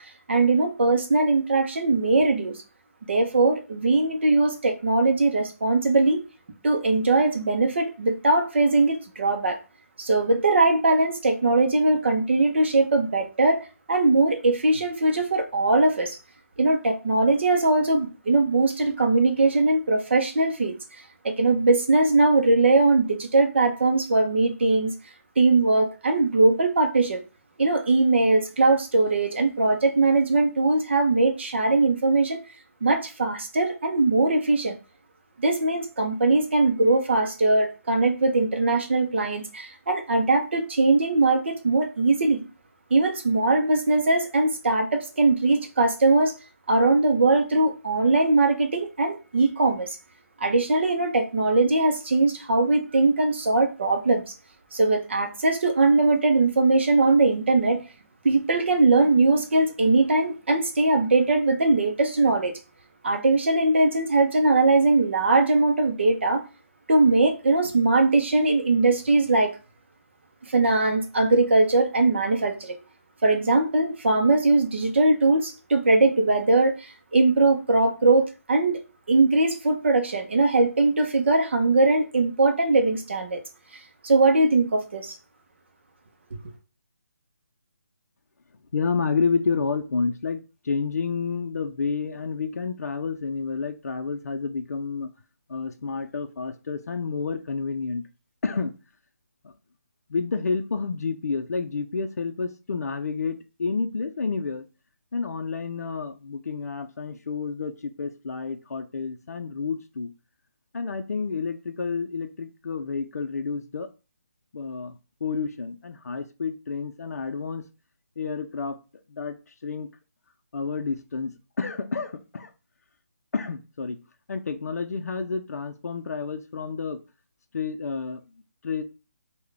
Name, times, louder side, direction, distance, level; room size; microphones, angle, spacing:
voice 1, 0.3-2.6 3.0-6.2 6.6-9.6 10.0-16.2 16.6-20.8 21.2-24.9 25.4-27.2 27.6-32.4 32.8-34.8 35.4-42.4 42.9-46.3 46.7-49.9 50.4-54.3 54.7-57.8 58.2-62.5 63.0-66.4 66.9-69.5 70.5-72.8 73.2-78.8 79.1-83.4 83.7-85.2, right 2 dB, 45° right, 0.6 m, -21 dB
voice 2, 88.7-95.1 95.5-98.0 98.4-98.7 99.4-99.5 100.1-104.7 105.1-110.1 110.7-113.9 114.5-117.7 118.2-118.8 119.1-119.4 119.6-119.9 120.5-122.5 123.3-124.0 124.3-127.0 127.5-128.2 128.6-128.8, left 4 dB, 70° left, 0.4 m, -29 dB
3.6 x 2.2 x 3.3 m
hypercardioid pair, 170°, 9 cm